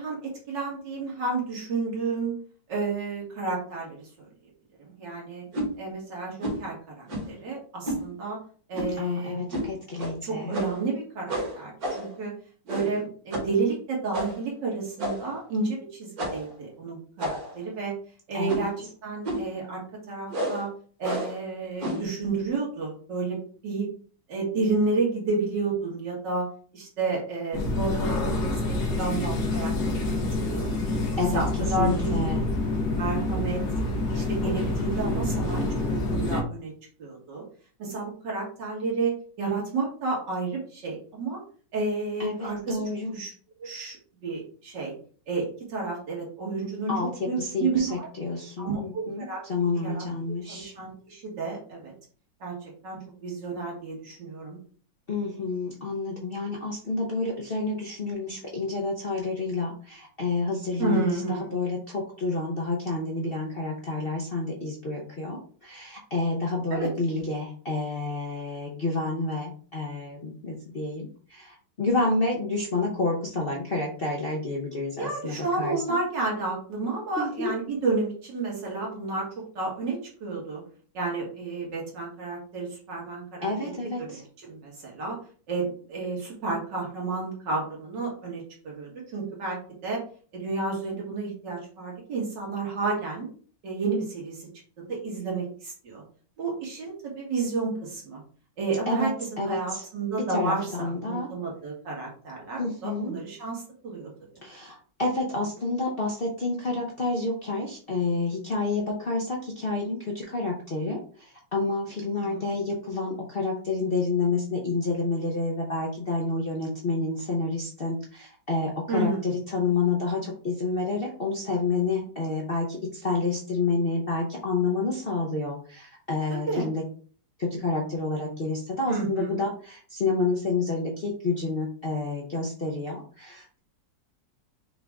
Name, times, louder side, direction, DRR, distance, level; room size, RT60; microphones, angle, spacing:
voice 1, 0.0-2.3 2.7-4.3 4.8-5.5 5.8-8.4 8.7-9.4 10.2-12.3 12.7-18.0 18.3-20.7 21.0-23.9 24.3-26.5 26.7-30.7 31.2-32.2 32.9-33.6 34.1-36.7 37.0-37.5 37.8-41.4 41.7-42.8 43.1-43.3 43.6-44.0 44.2-44.9 45.3-47.0 47.3-48.1 48.6-49.4 49.7-50.1 50.5-51.9 52.4-54.6 60.8-61.5 66.7-66.9 75.0-80.6 80.9-83.5 84.1-85.2 85.5-90.0 90.3-93.3 93.6-94.5 94.8-96.0 96.4-98.2 98.6-104.1 112.2-112.4 118.9-119.3 126.3-126.7 128.9-129.4, right 3 dB, 70° right, -3 dB, 2.3 m, -31 dB
sound 1, 5.5-5.7 6.4-6.7 7.1-7.4 7.9-8.0 8.7-9.0 9.5-9.7 10.0-10.1 10.5-10.9 11.3-12.2 12.7-13.0 13.3-13.6 14.1-14.4 15.0-15.4 16.2-16.5 17.2-17.6 18.5-18.8 19.2-19.5 20.3-20.6 21.0-21.4 21.8-22.1, equal, 55° right, 1.9 m, -31 dB
voice 2, 9.0-10.6 18.3-18.7 31.2-32.4 42.2-43.1 46.9-50.7 55.1-76.0 77.2-77.5 83.4-84.2 98.9-99.1 99.4-99.8 100.3-101.3 102.6-103.2 104.4-126.8 127.4-133.6, left 3 dB, 50° left, -2 dB, 0.7 m, -29 dB
sound 2, 27.5-36.4, left 2 dB, 85° left, 1.9 m, -27 dB
5.8 x 2.5 x 3.5 m, 0.43 s
omnidirectional pair, 2.0 m